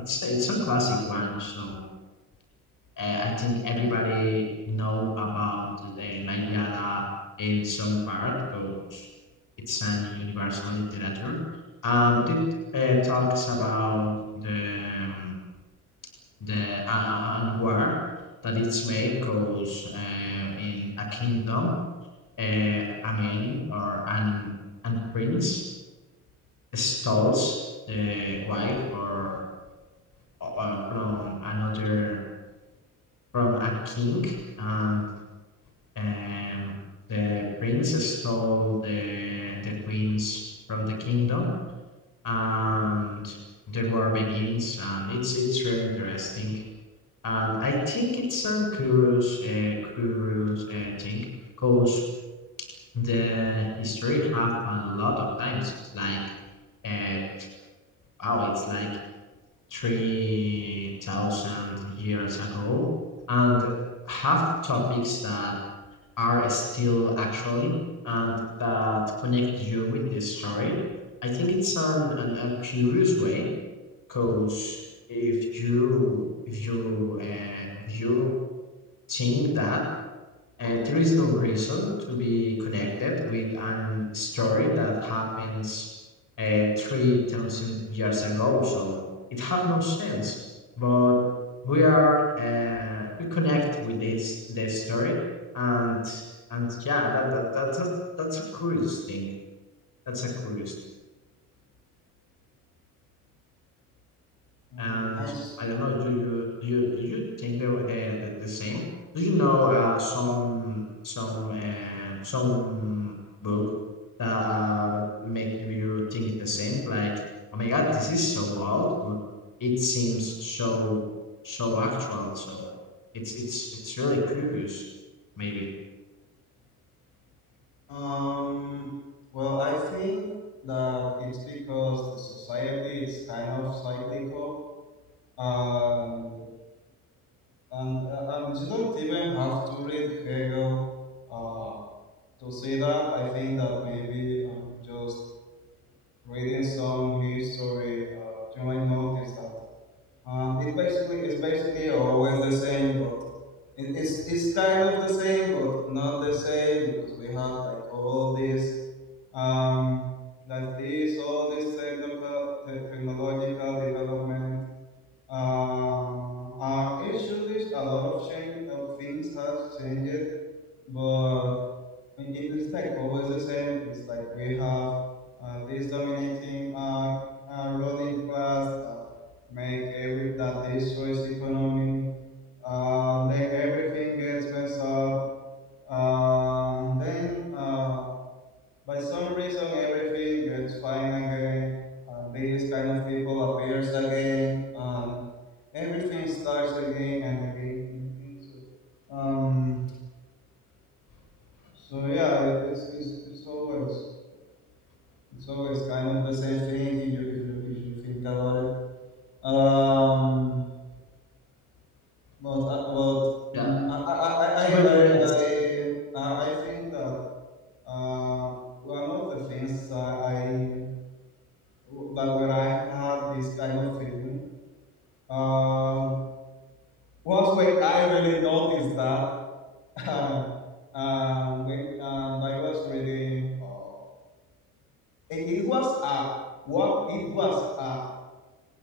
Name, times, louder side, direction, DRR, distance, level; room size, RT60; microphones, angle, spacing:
voice 1, 0.0-1.8 3.0-7.0 7.4-9.1 9.7-11.4 11.8-12.5 12.7-15.3 16.4-17.9 18.4-21.8 22.4-24.5 24.8-25.6 26.7-27.6 27.9-29.4 30.4-32.2 33.3-35.1 36.0-36.7 37.1-40.4 40.7-41.5 42.2-43.4 43.7-46.6 47.2-51.3 51.6-52.0 52.6-52.7 52.9-56.2 56.8-57.5 58.2-58.9 59.7-62.9 63.3-63.7 64.1-65.5 66.2-67.8 68.0-70.8 71.2-73.5 74.1-74.8 75.1-78.3 79.1-79.8 80.6-85.9 86.4-89.0 89.3-90.4 90.8-91.2 91.6-95.2 95.5-99.3 100.1-100.8 104.8-105.2 105.6-108.8 109.1-113.2 113.4-113.7 114.2-117.1 117.5-119.2 119.6-121.0 121.4-122.7 123.1-124.8 125.4-125.7 213.5-213.7 214.7-215.2, left 2 dB, 45° left, 2 dB, 7.9 m, -27 dB
voice 2, 104.7-105.5 127.9-128.9 129.3-130.3 130.6-134.5 135.4-136.4 137.7-140.8 141.3-141.8 142.4-145.2 146.2-149.5 150.2-153.1 153.8-158.7 159.3-160.0 160.5-164.6 165.3-170.2 170.9-171.5 172.2-174.9 175.4-177.1 177.5-179.0 179.5-182.1 182.6-185.2 185.8-188.1 188.9-191.7 192.1-195.2 195.7-198.6 199.1-199.8 201.8-204.0 205.3-208.7 209.4-210.6 212.4-213.2 213.5-217.1 217.8-218.5 218.8-220.9 221.8-224.4 225.3-226.2 227.2-229.2 230.0-230.5 230.9-234.0 235.3-236.3 236.6-238.0, left 2 dB, 60° left, 1 dB, 7.9 m, -28 dB
29.0 x 20.5 x 7.9 m, 1.2 s
figure-of-eight pair, 40°, 46 cm